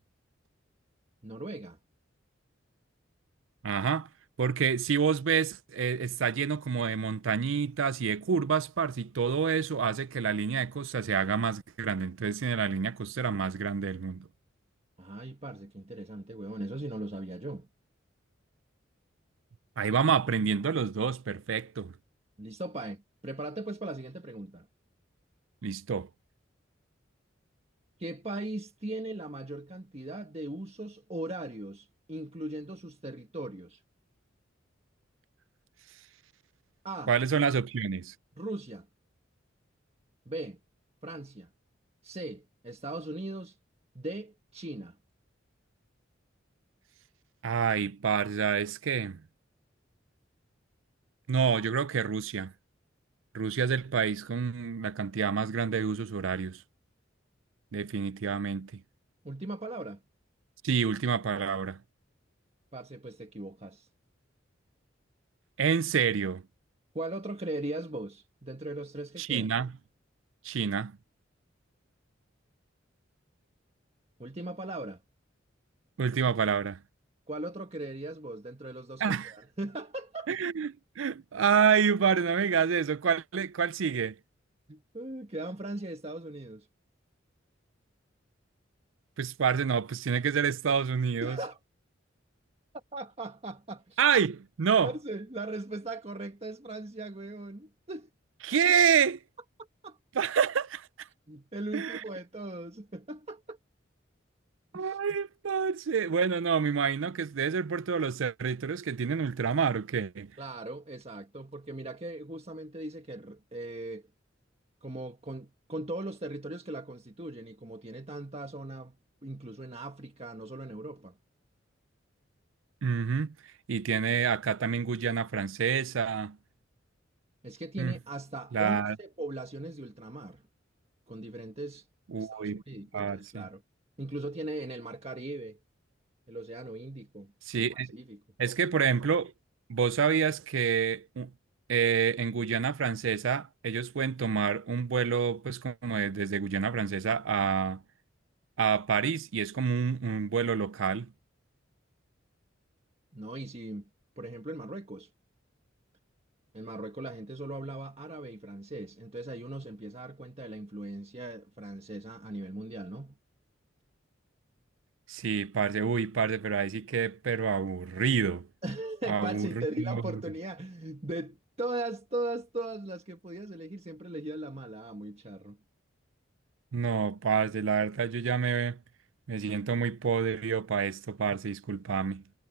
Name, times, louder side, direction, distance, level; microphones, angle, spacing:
voice 1, 1.2-1.8 15.0-17.7 22.4-24.7 28.0-33.8 36.8-37.1 38.4-38.9 40.2-40.6 41.0-41.5 42.0-43.6 43.9-45.0 59.2-60.0 62.7-63.9 66.9-69.5 74.2-75.0 77.3-80.3 84.7-86.7 91.2-91.6 92.7-94.0 94.8-98.1 99.8-100.0 101.3-103.6 104.7-105.0 110.4-114.1 114.8-119.0 119.2-121.1 127.4-130.4 131.1-131.9 132.2-133.6 134.0-135.6 136.3-138.2 153.1-153.9 154.2-155.1 156.5-163.2 168.6-175.6, right 2 dB, 30° right, 1.5 m, -39 dB
voice 2, 3.6-4.1 4.4-14.3 19.8-21.9 25.6-26.1 37.1-38.1 47.4-49.2 51.3-52.5 53.3-56.6 57.7-58.8 60.6-61.8 65.6-66.4 69.2-69.7 70.4-70.9 76.0-76.8 79.0-79.3 80.3-84.2 89.2-91.4 94.0-94.9 98.4-99.2 100.2-100.9 101.7-102.0 104.7-110.3 122.8-123.3 123.7-126.4 127.8-127.9 128.5-129.0 132.1-132.6 132.9-133.5 137.5-137.9 138.4-139.3 139.7-141.3 141.7-147.8 148.6-151.1 165.1-168.5 169.1-170.0 176.7-178.8 179.3-182.2, right 6 dB, 85° right, 0.5 m, -28 dB
head